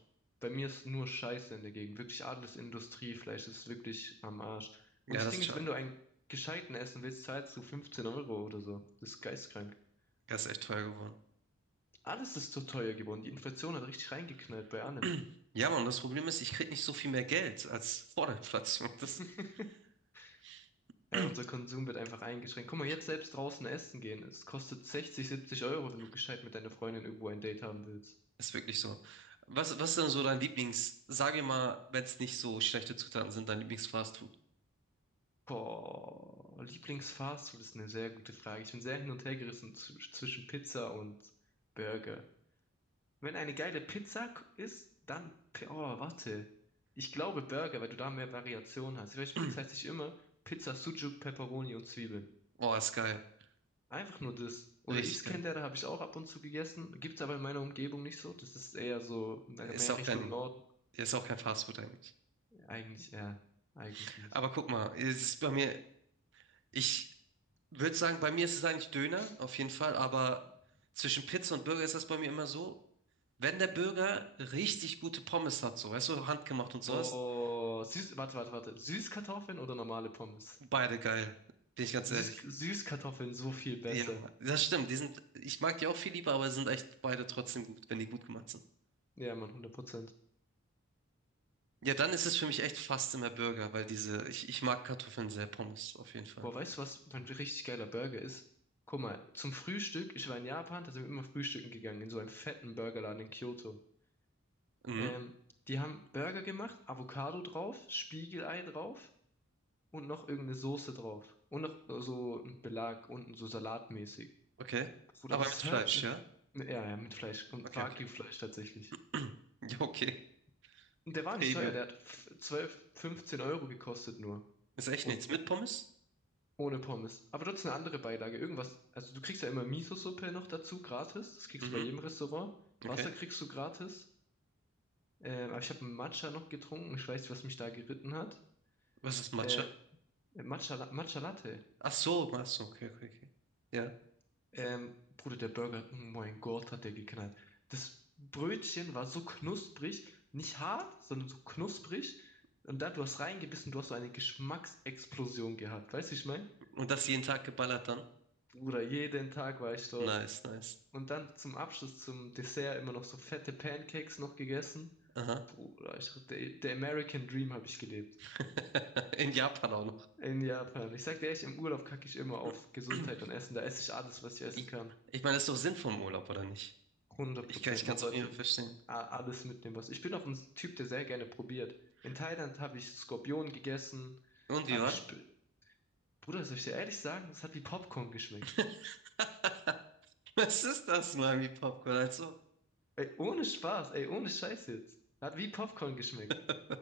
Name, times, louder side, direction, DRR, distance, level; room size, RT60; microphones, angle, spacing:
voice 1, 0.4-4.8 5.1-5.9 6.3-9.7 12.0-15.1 19.0-19.7 20.1-20.4 21.1-28.1 35.5-41.1 41.8-42.2 43.2-46.5 47.0-50.1 50.5-52.2 53.9-60.5 62.6-63.4 63.8-64.4 69.2-69.3 76.9-80.6 82.1-84.2 89.2-90.1 96.4-98.4 98.9-103.8 104.9-105.3 105.7-109.1 109.9-114.3 115.2-116.0 116.5-118.9 121.1-124.4 125.0-125.2 126.6-132.5 132.8-134.0 135.2-138.3 139.4-139.7 140.3-141.6 144.5-144.9 145.2-147.9 148.2-156.5 158.5-160.1 160.9-164.9 165.6-168.0 170.2-174.9 177.1-178.1 178.9-181.7 182.0-184.4 184.7-185.2 186.3-188.4 193.0-194.8 195.2-196.3, left 1 dB, 10° left, 7 dB, 0.6 m, -42 dB
voice 2, 5.1-5.6 10.3-11.1 15.0-15.2 15.5-19.2 20.4-20.6 21.1-21.3 28.4-34.3 49.4-49.5 52.6-53.2 54.9-55.3 59.7-60.3 61.0-62.1 63.9-65.8 66.7-67.1 67.7-70.4 71.0-72.7 73.4-77.1 80.7-81.3 81.8-82.4 83.9-88.6 91.8-96.5 104.8-105.1 114.6-114.9 115.3-116.2 117.7-117.9 119.1-119.3 119.6-120.1 121.4-121.7 124.8-125.8 131.6-131.9 133.0-133.1 139.0-139.6 141.8-143.1 143.7-143.9 156.8-158.0 160.0-160.7 165.2-165.4 168.2-169.9 172.9-173.1 174.6-174.7 175.2-176.7 177.5-178.7 184.5-185.0 188.4-189.8 190.4-192.3, right 6 dB, 55° right, 11 dB, 0.5 m, -36 dB
7.8 x 6.6 x 5.3 m, 0.67 s
head